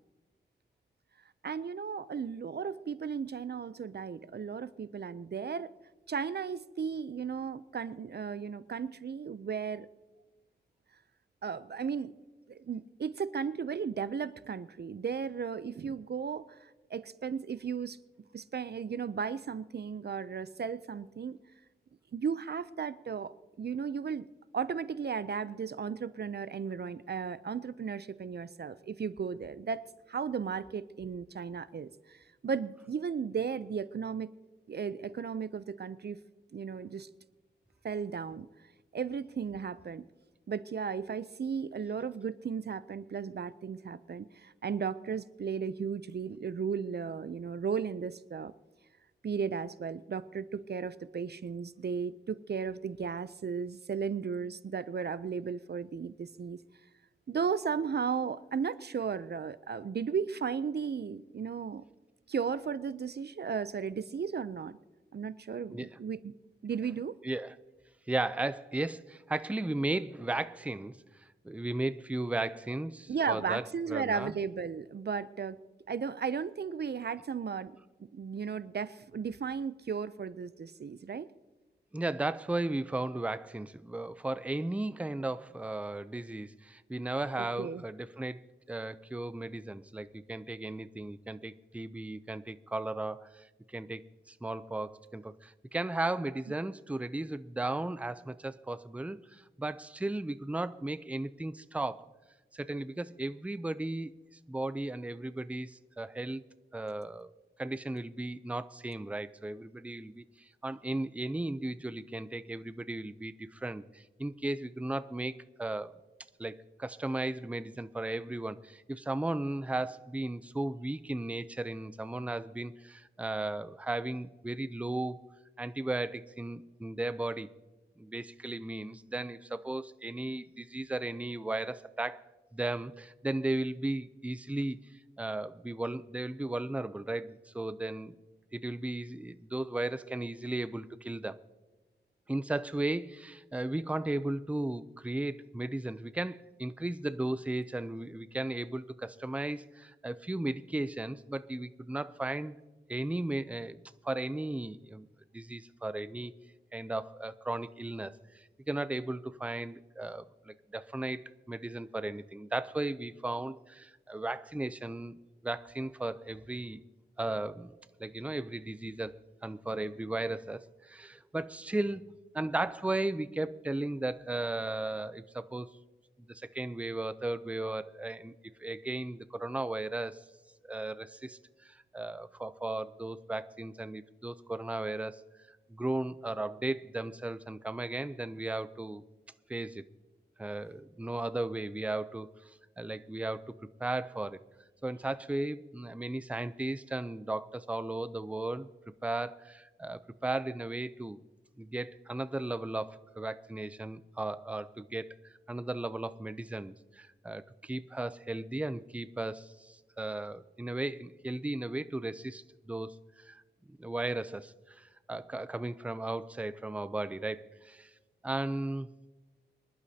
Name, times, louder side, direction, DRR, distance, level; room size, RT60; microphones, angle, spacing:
voice 1, 1.4-5.7 6.1-9.9 11.4-12.2 12.5-18.0 18.3-21.4 22.1-24.3 24.5-34.3 34.7-36.2 36.5-37.1 37.8-38.5 38.9-40.0 40.5-48.5 49.2-56.6 57.3-61.8 62.3-64.8 65.1-66.3 66.6-67.1 73.1-75.6 75.9-77.8 78.1-81.3 87.3-87.8, right 6 dB, 60° right, 16 dB, 0.5 m, -35 dB
voice 2, 67.2-67.5 68.1-71.0 71.4-73.6 73.9-74.3 81.9-88.4 88.7-93.5 93.7-94.0 94.3-102.1 102.5-104.1 104.5-106.4 106.7-107.3 107.6-116.0 116.4-125.3 125.6-127.5 128.0-132.3 132.5-134.8 135.2-138.1 138.5-141.4 142.3-152.6 152.9-153.8 154.0-155.1 155.3-156.3 156.7-165.1 165.4-166.8 167.2-167.7 168.0-175.7 176.3-178.3 178.6-180.2 180.6-185.2 185.7-189.0 189.5-189.8 190.4-193.5 193.8-194.4 194.8-198.7 199.0-201.2 201.6-213.4 213.7-217.9 218.2-218.9, right 2 dB, 5° right, 13 dB, 0.4 m, -36 dB
25.0 x 11.5 x 2.8 m, 1.2 s
wide cardioid pair, 95°, 19 cm